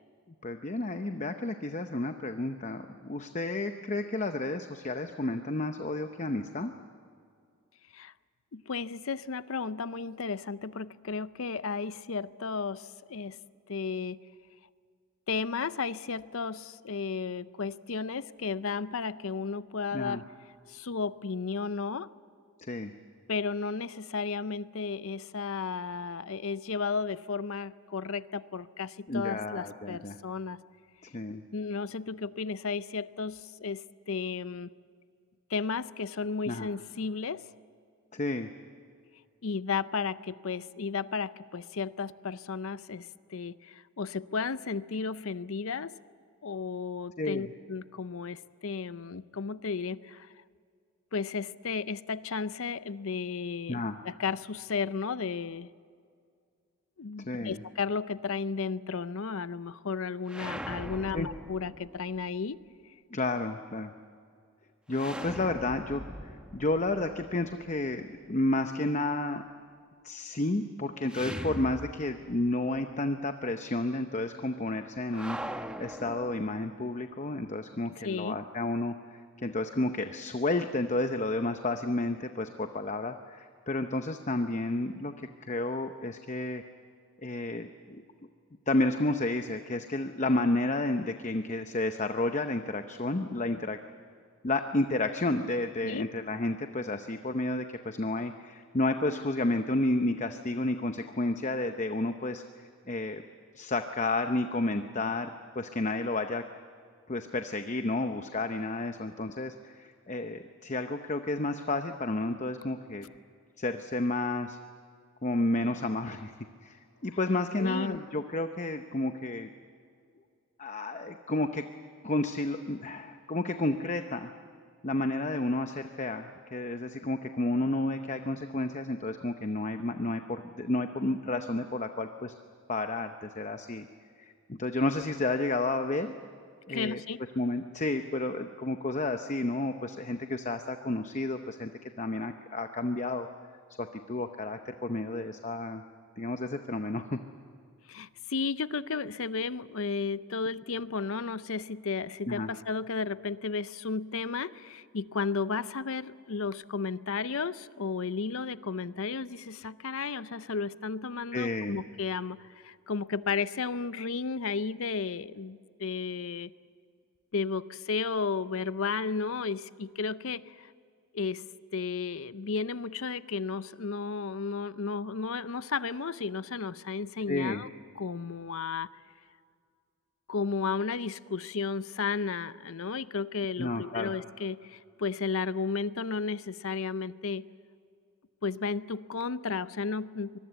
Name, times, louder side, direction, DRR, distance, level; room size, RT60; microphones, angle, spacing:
voice 1, 0.4-6.7 19.9-20.2 22.6-22.9 29.1-30.2 31.0-31.4 36.5-36.7 38.1-38.5 47.2-47.4 53.7-54.0 57.3-57.6 61.1-61.3 63.1-63.9 64.9-69.4 70.0-86.6 87.2-88.0 88.7-93.8 94.4-102.4 102.9-103.2 103.5-106.4 107.1-113.1 113.6-114.6 115.2-116.3 116.6-119.5 120.6-121.6 122.0-124.3 124.8-132.3 132.7-133.9 134.2-136.1 136.7-137.0 137.4-143.3 143.8-145.8 146.2-147.2 152.3-152.5 161.3-161.8 177.3-177.6 183.6-184.1, left 2 dB, 30° left, 7 dB, 0.7 m, -31 dB
voice 2, 8.5-13.4 13.7-14.2 15.3-20.2 20.7-22.1 23.3-30.6 31.3-34.7 35.5-37.4 39.4-45.9 46.4-50.3 51.1-55.7 57.0-62.6 78.0-78.4 95.8-96.1 117.6-118.0 136.7-137.2 147.9-166.5 167.3-170.7 171.1-171.4 171.7-177.7 178.0-178.9 180.3-187.5 188.4-190.4, left 5 dB, 65° left, 16 dB, 0.6 m, -33 dB
sound 1, 60.2-62.2 64.9-67.9 71.1-72.5 72.7-72.8 75.1-76.9, equal, 5° right, 1.0 m, -41 dB
24.5 x 21.5 x 8.1 m, 2.2 s
head